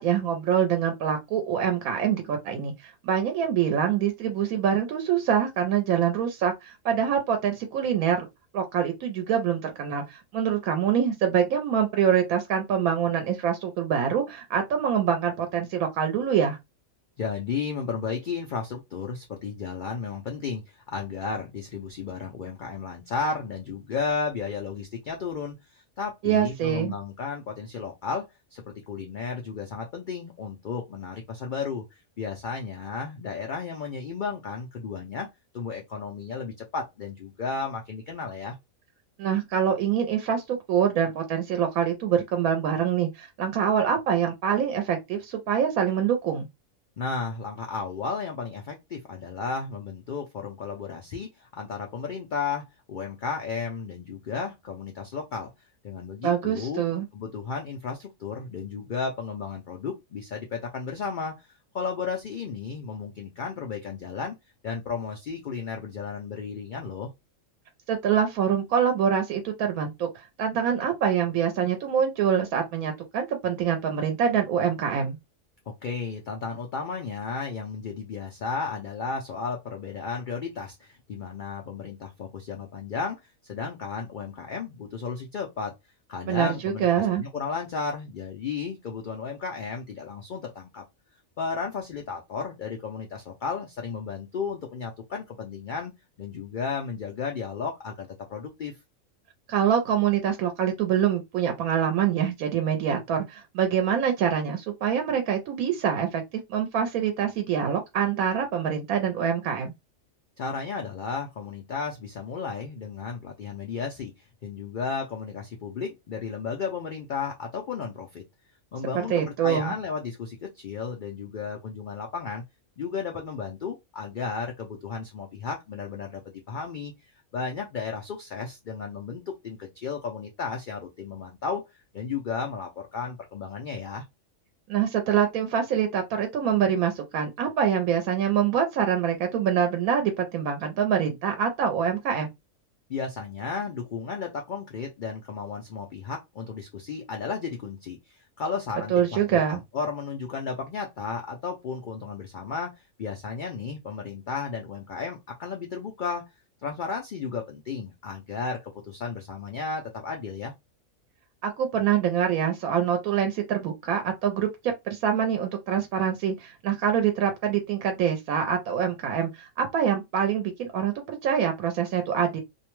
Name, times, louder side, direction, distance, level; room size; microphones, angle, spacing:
voice 1, 0.0-8.3 8.5-16.6 26.2-26.9 39.2-46.5 56.2-57.1 67.9-75.2 86.3-87.2 99.5-106.2 106.5-109.7 118.9-119.7 134.7-142.3 148.9-149.6 161.4-164.5 164.9-172.4, right 8 dB, 85° right, 1.0 m, -25 dB
voice 2, 17.2-35.3 35.5-38.6 47.0-55.5 55.8-56.8 57.1-61.5 61.7-64.4 64.6-67.1 75.7-85.7 86.1-90.8 91.4-95.9 96.2-98.8 110.4-114.1 114.4-118.2 118.7-122.4 122.8-126.9 127.3-131.6 131.9-134.0 142.9-156.3 156.6-160.5, left 5 dB, 80° left, 0.4 m, -33 dB
2.6 x 2.1 x 3.0 m
omnidirectional pair, 1.4 m